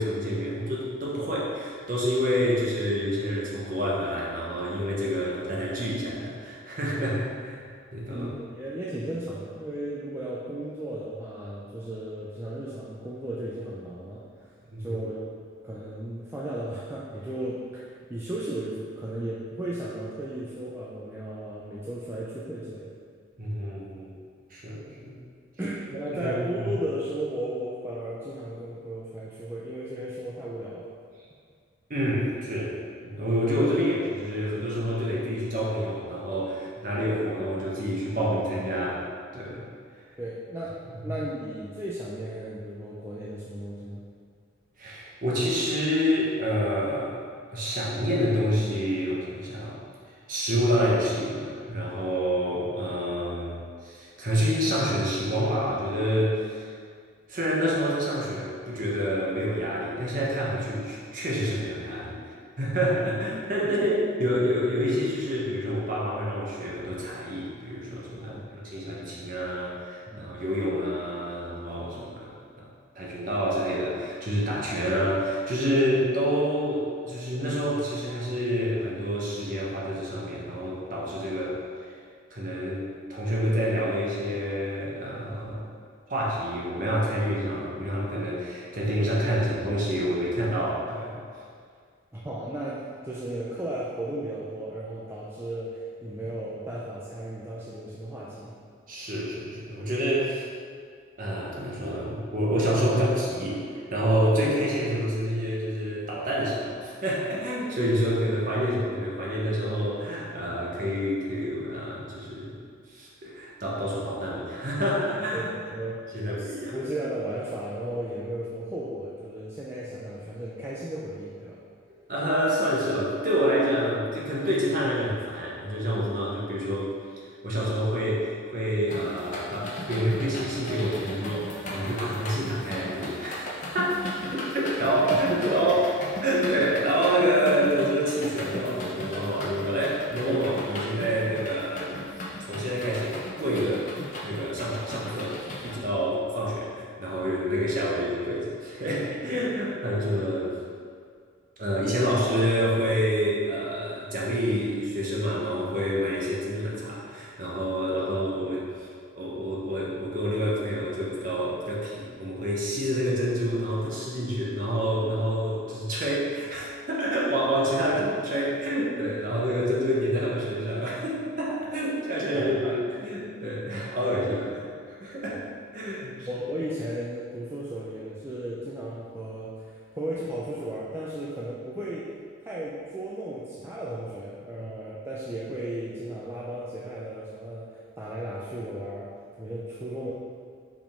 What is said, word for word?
这种见面，就都不会，都是因为就是有些人从国外回来，然后因为这个然后大家聚一下这样。对的，嗯，也也挺正常的，因为如果要工作的话，就是平常日常工作就已经很忙了，就嗯可能放假的话，也就以休息为主，可能也不会想要特意说，呃，我们要每周出来聚会之类的。嗯哼嗯，是是，原来在欧洲的生活，我反而经常跟朋友出来聚会，因为这边生活太无聊了。嗯，是，我我觉得我这边也是，就是很多时候就得自己去交朋友，然后哪里有活动就自己去报名参加。对，对，那那你最想念，比如说国内的什么东西呢？我其实呃想念的东西，我想一想啊，食物当然也是一个，然后嗯，可能是一些上学的时光吧。我觉得虽然那时候在上学不觉得没有压力，但现在看回去确实是很有压力。但但是有有有一些就是，比如说我爸妈会让我学很多才艺，比如说什么琴小提琴啊，然后游泳啊，然后什么呃跆拳道啊之类的，就是打拳啊，就是都就是那时候其实还是很多时间花在这上面，然后导致这个可能同学们在聊的一些呃话题，我没有参与上，因为他们可能在电视上看了什么东西，我没看到。对，哦，那就是因为课外活动比较多，然后导致你没有办法参与当时流行的话题。是是是，我觉得呃怎么说呢？我我小时候比较皮，然后最开心的时候是那些就是捣蛋的时候，所以说可能怀念什么，可能怀念那时候呃可以可以呃就是到到处捣蛋嘛。对，就现在不一样。肆无忌惮的玩耍，然后也没有什么后果，就是现在想想全是很开心的回忆，对吧？啊，算是吧。对我来讲，这可能对其他人很烦。就像我什么，就比如说，我小时候会会呃呃，别人会写信给我，比如说，我就把那个信打开来读，然后然后对，然后那个那个就气死我了。我说我说来，以后我我现在那个从现在开始跪着那个上上课，一直到放学，然后那个下午就一直跪着。他就说。呃，以前老师会呃奖励学生嘛，然后会买一些珍珠奶茶，然后然后我们我我我我跟我另外一个朋友就比较比较皮，我们会吸着这个珍珠，然后吃进去，然后然后就是吹，往往其他人吹，对，然后那个珍珠粘在他们身上，这样想想就蛮，对，好恶心啊。我我以前读书的时候也是经常和朋友一起跑出去玩儿，但是可能不会太捉弄其他的同学，呃，但是也会经常拉帮结派的什么打来打去的玩儿，特别是初中，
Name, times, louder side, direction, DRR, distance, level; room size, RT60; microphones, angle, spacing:
voice 1, 0.0-7.6 7.9-8.3 14.7-15.0 23.4-24.1 24.5-25.2 25.9-26.7 31.9-32.8 33.0-39.6 40.9-41.1 44.8-47.2 47.5-49.8 50.3-56.7 57.3-62.2 62.6-72.3 73.0-81.9 82.3-85.7 86.1-91.2 98.9-100.5 101.2-103.6 103.9-112.6 112.9-115.5 116.1-116.7 122.1-126.9 127.4-133.5 133.7-134.0 134.8-135.8 136.1-143.9 144.2-150.6 151.6-158.9 159.2-174.6 174.9-175.4 175.7-176.3, equal, 40° right, -5 dB, 1.1 m, -28 dB
voice 2, 8.1-14.2 14.8-15.2 15.6-22.9 25.6-30.9 40.2-40.8 41.0-44.1 63.6-63.7 68.2-68.5 70.1-70.3 92.1-98.5 115.3-116.0 116.3-121.6 134.7-135.6 167.9-168.1 172.3-172.8 173.6-173.8 174.1-174.2 175.3-175.4 176.3-182.1 182.4-189.1 189.4-190.1, right 1 dB, 10° right, -7 dB, 0.4 m, -35 dB
sound 1, 128.9-145.8, left 1 dB, 35° left, 0.8 m, -37 dB
5.3 x 5.1 x 3.6 m, 2.1 s
head